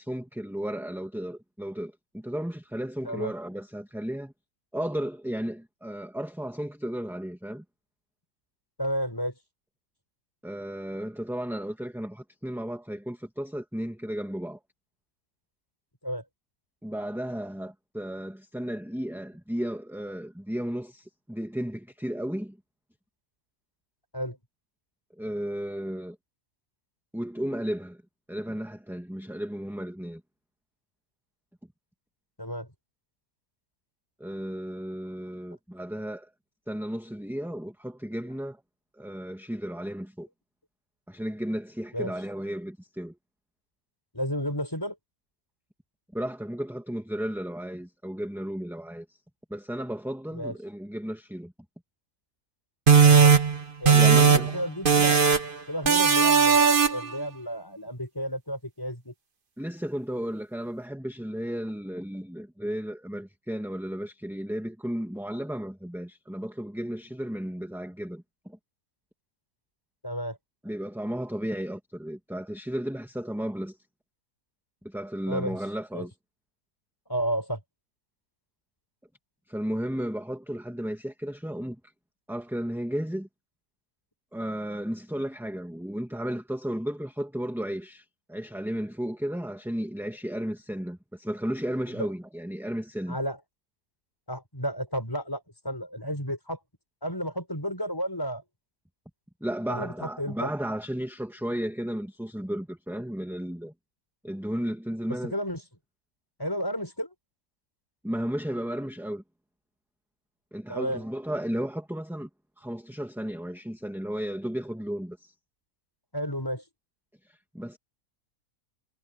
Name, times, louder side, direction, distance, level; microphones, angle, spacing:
voice 1, 0.0-4.3 4.7-7.6 10.4-14.6 16.8-22.6 25.2-26.2 27.1-28.0 28.3-30.2 34.2-36.3 36.7-38.6 38.9-40.3 41.1-43.2 46.1-49.2 49.5-51.5 53.9-54.6 59.6-68.6 70.6-73.8 74.8-76.1 79.5-81.8 82.3-83.3 84.3-93.2 99.4-103.7 104.2-105.3 108.0-109.2 110.5-112.3 112.6-115.3 117.3-117.8, equal, ahead, 1.8 m, -34 dB
voice 2, 8.8-9.4 16.0-16.2 24.1-24.4 32.4-32.7 41.9-42.1 44.1-45.0 50.3-50.5 53.0-53.4 53.8-55.2 55.7-59.1 70.0-70.4 75.3-75.6 75.9-76.0 77.1-77.6 91.9-92.1 93.1-93.4 94.3-96.6 97.0-98.4 99.7-100.5 105.3-105.6 106.4-107.1 110.7-111.0 116.1-116.6, equal, 15° left, 4.7 m, -32 dB
sound 1, 52.9-54.6 54.9-55.5 55.9-57.1, right 6 dB, 40° right, 1.5 m, -18 dB
omnidirectional pair, 1.5 m